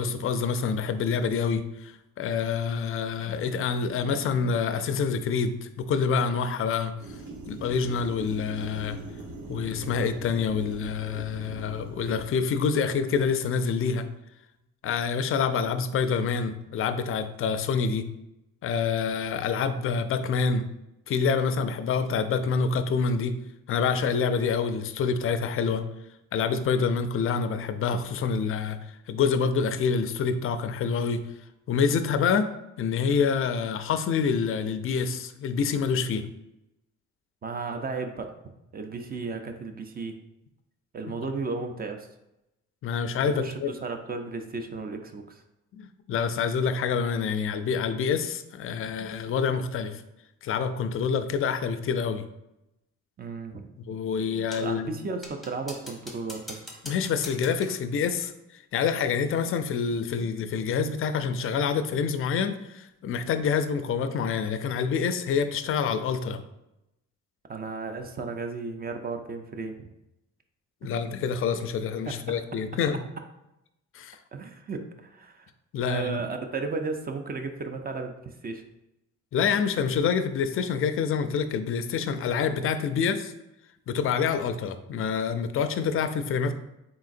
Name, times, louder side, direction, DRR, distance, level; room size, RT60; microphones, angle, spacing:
voice 1, 0.0-6.9 7.5-9.0 9.5-14.1 14.8-18.1 18.6-20.6 21.1-23.3 23.7-25.8 26.3-28.8 29.1-31.2 31.7-32.5 32.8-36.3 42.8-43.7 45.8-50.0 50.4-52.2 53.8-54.9 56.8-66.4 70.8-73.0 73.9-74.2 75.7-76.2 79.3-83.3 83.9-86.5, left 6 dB, 45° left, 9 dB, 0.4 m, -27 dB
sound 1, 7.0-12.2, right 2 dB, 70° right, 1.3 m, -41 dB
voice 2, 37.4-38.3 38.7-40.2 40.9-42.1 43.2-45.4 53.2-53.7 54.6-56.6 67.5-69.9 72.1-72.2 74.3-75.5 75.8-78.6, right 4 dB, 30° right, 6 dB, 0.5 m, -34 dB
sound 2, 54.5-54.8 55.2-57.8, left 1 dB, ahead, 0.7 m, -43 dB
3.9 x 3.7 x 2.5 m, 0.88 s
cardioid pair, 90°, 30 cm